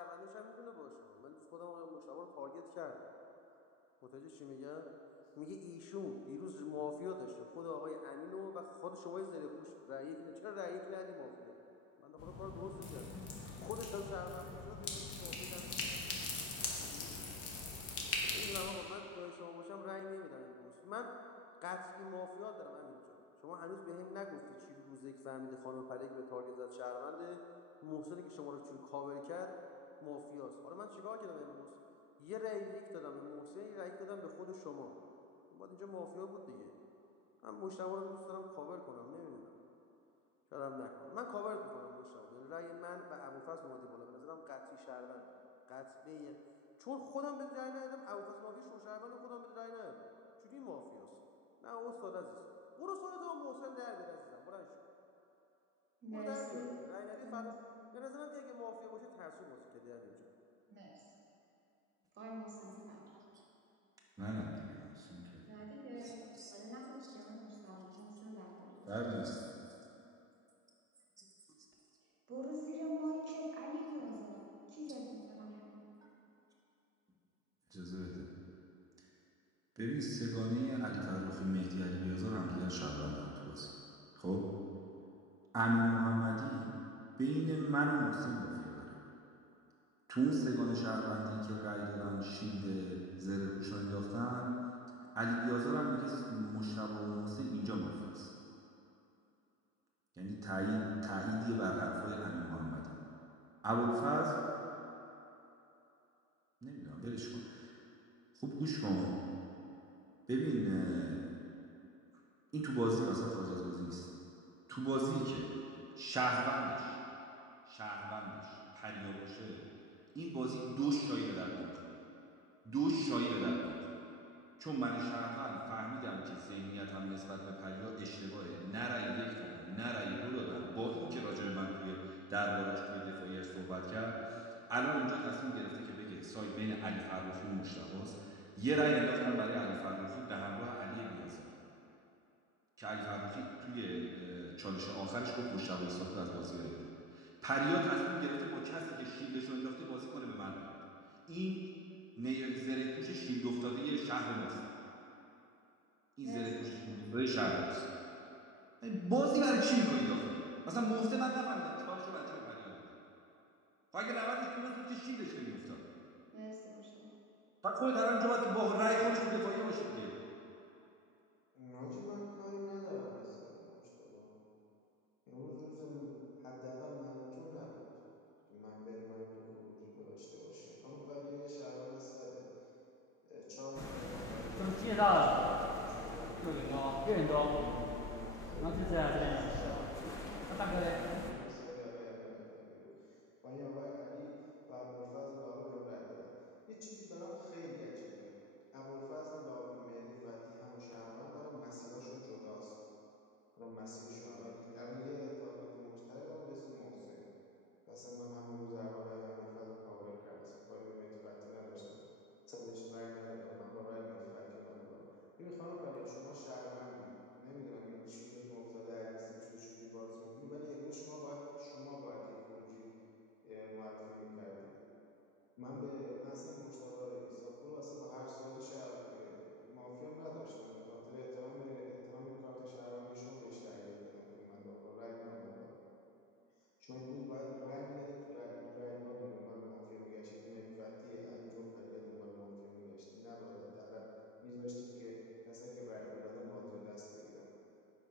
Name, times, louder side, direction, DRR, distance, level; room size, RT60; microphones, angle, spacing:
voice 1, 0.0-3.0 4.0-4.9 5.4-11.6 12.0-13.1 13.4-15.9 16.8-17.2 18.3-21.1 21.6-27.4 27.8-29.5 30.0-31.7 32.2-34.9 35.5-36.7 37.4-39.5 40.5-45.3 45.7-46.4 46.8-50.0 50.4-51.1 51.6-52.4 52.8-54.7 56.1-57.5 57.9-60.1, left 5 dB, 85° left, 5 dB, 0.6 m, -46 dB
sound 1, 12.2-18.6, left 3 dB, 35° left, 0.9 m, -42 dB
voice 2, 56.0-56.7 57.1-57.5 60.7-61.2 62.1-63.1 65.5-68.9 72.3-75.8 156.2-157.0 166.3-167.1, equal, 25° right, -2 dB, 1.2 m, -46 dB
voice 3, 64.2-65.4 66.4-66.6 68.9-69.4 77.7-78.2 79.8-83.7 84.2-84.4 85.5-86.7 87.2-88.9 90.1-94.5 95.2-98.3 100.2-102.9 103.6-104.3 106.6-107.7 108.3-109.1 110.3-111.2 112.5-114.1 114.7-115.5 116.0-117.0 117.7-119.6 120.1-121.7 122.6-123.8 124.6-141.5 142.8-146.7 147.1-150.7 151.3-151.6 152.2-154.6 156.2-157.9 158.8-160.4 160.7-162.8 163.9-165.8 167.6-170.1, right 1 dB, 10° right, -3 dB, 0.8 m, -37 dB
voice 4, 171.5-174.3 175.3-177.8 178.5-182.8 183.2-194.3 194.7-196.3 196.7-198.3 198.7-202.7 203.5-207.2 207.9-212.0 212.5-222.9 223.4-224.7 225.6-235.8 236.8-244.0 244.4-245.1 245.4-247.4, left 2 dB, 65° left, -5 dB, 1.4 m, -48 dB
sound 2, 183.8-191.3, left 2 dB, 10° left, 0.3 m, -35 dB
4.6 x 4.5 x 5.0 m, 2.9 s
hypercardioid pair, 90°, 42 cm